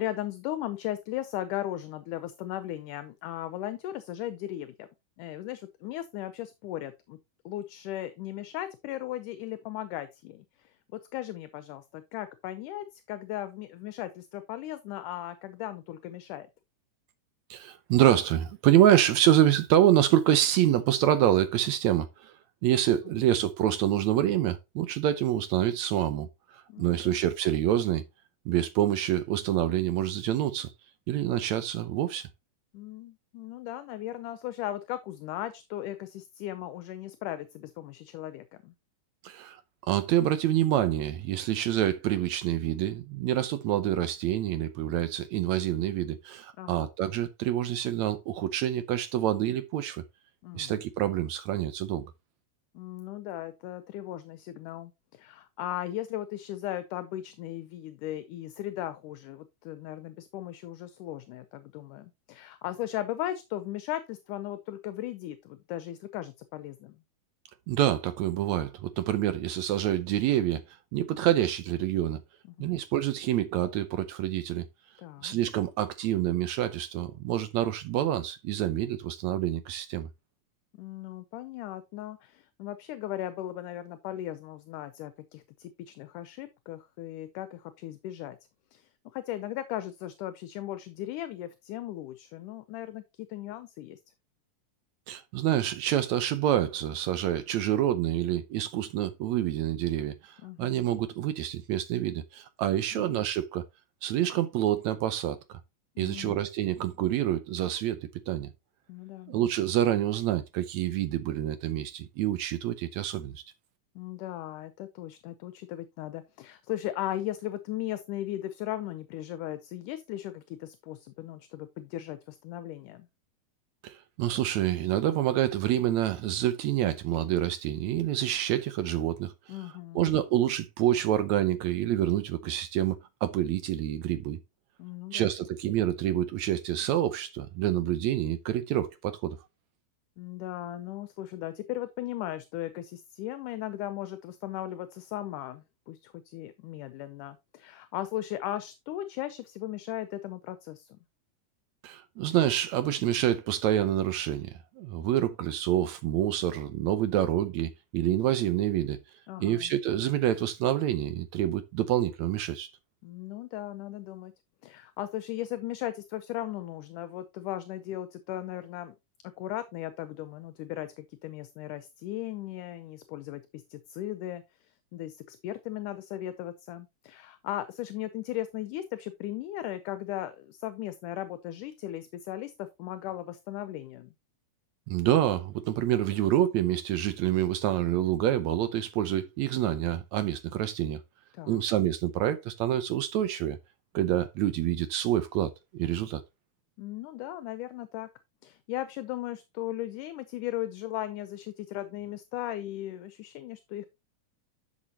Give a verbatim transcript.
Рядом с домом часть леса огорожена для восстановления, а волонтеры сажают деревья. Э, Знаешь, вот местные вообще спорят, м, лучше не мешать природе или помогать ей. Вот скажи мне, пожалуйста, как понять, когда вме- вмешательство полезно, а когда оно только мешает? Здравствуй. Понимаешь, все зависит от того, насколько сильно пострадала экосистема. Если лесу просто нужно время, лучше дать ему восстановиться самому. Но если Окей. ущерб серьезный, без помощи восстановления может затянуться или не начаться вовсе. М, Ну да, наверное. Слушай, а вот как узнать, что экосистема уже не справится без помощи человека? А ты обрати внимание, если исчезают привычные виды, не растут молодые растения или появляются инвазивные виды, а Ага. также тревожный сигнал ухудшения качества воды или почвы, если М, такие проблемы сохраняются долго. м, Ну да, это тревожный сигнал. А если вот исчезают обычные виды и среда хуже, вот, наверное, без помощи уже сложно, я так думаю. А слушай, а бывает, что вмешательство, оно вот только вредит, вот даже если кажется полезным? Да, такое бывает. Вот, например, если сажают деревья, не подходящие для региона, или Мгм. используют химикаты против вредителей. Так. Слишком активное вмешательство может нарушить баланс и замедлить восстановление экосистемы. Ну, понятно. Ну, вообще говоря, было бы, наверное, полезно узнать о каких-то типичных ошибках и как их вообще избежать. Ну, хотя иногда кажется, что вообще чем больше деревьев, тем лучше. Ну, наверное, какие-то нюансы есть. Знаешь, часто ошибаются, сажая чужеродные или искусственно выведенные деревья. Мгм. Они могут вытеснить местные виды. А еще одна ошибка– слишком плотная посадка, из-за чего М, растения конкурируют за свет и питание. Ну да. Лучше заранее узнать, какие виды были на этом месте, и учитывать эти особенности. Да, это точно, это учитывать надо. Слушай, а если вот местные виды все равно не приживаются, есть ли еще какие-то способы, ну, вот чтобы поддержать восстановление? Ну, слушай, иногда помогает временно затенять молодые растения или защищать их от животных. Мгм. Можно улучшить почву органикой или вернуть в экосистему опылители и грибы. Ну да. Часто такие меры требуют участия сообщества для наблюдения и корректировки подходов. Да, ну слушай, да, теперь вот понимаю, что экосистема иногда может восстанавливаться сама, пусть хоть и медленно. А слушай, а что чаще всего мешает этому процессу? Знаешь, обычно мешают постоянные нарушения. Вырубка лесов, мусор, новые дороги или инвазивные виды. И Ага. все это замедляет восстановление и требует дополнительного вмешательства. Ну да, надо думать. А слушай, если вмешательство все равно нужно, вот важно делать это, наверное, аккуратно, я так думаю, ну, вот выбирать какие-то местные растения, не использовать пестициды, да и с экспертами надо советоваться. А, слушай, мне вот интересно, есть вообще примеры, когда совместная работа жителей и специалистов помогала восстановлению? Да, вот, например, в Европе вместе с жителями восстанавливали луга и болота, используя их знания о местных растениях. Ну, Так. совместные проекты становятся устойчивее, когда люди видят свой вклад и результат. Ну да, наверное, так. Я вообще думаю, что людей мотивирует желание защитить родные места и ощущение, что их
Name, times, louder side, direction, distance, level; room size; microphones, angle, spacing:
voice 1, 0.0-4.9 5.2-7.2 7.5-16.5 23.2-23.3 26.7-27.2 32.7-38.7 46.6-46.9 50.4-50.7 52.7-67.0 72.6-72.7 75.0-75.4 80.7-88.4 88.7-94.0 100.4-100.8 102.6-103.2 106.0-106.4 108.9-109.4 114.0-123.1 129.5-130.1 134.8-135.3 140.2-151.0 159.3-159.7 163.0-164.3 164.6-169.0 169.2-174.4 174.9-184.1 191.3-191.6 196.8-198.1 198.4-203.9, left 14 dB, 75° left, 2.2 m, -37 dB
voice 2, 17.5-22.3 22.6-28.0 28.5-30.7 31.1-32.3 39.2-39.6 39.9-50.0 50.5-52.1 67.7-70.6 70.9-72.2 72.6-74.7 75.2-80.1 95.1-103.6 104.0-105.4 106.0-108.0 108.3-108.5 109.3-113.4 123.8-129.3 130.0-134.4 135.1-139.4 151.8-159.0 159.4-162.7 184.9-191.0 191.5-193.6 193.9-196.2, right 12 dB, 75° right, 1.8 m, -27 dB
11.0 x 6.3 x 2.9 m
omnidirectional pair, 3.8 m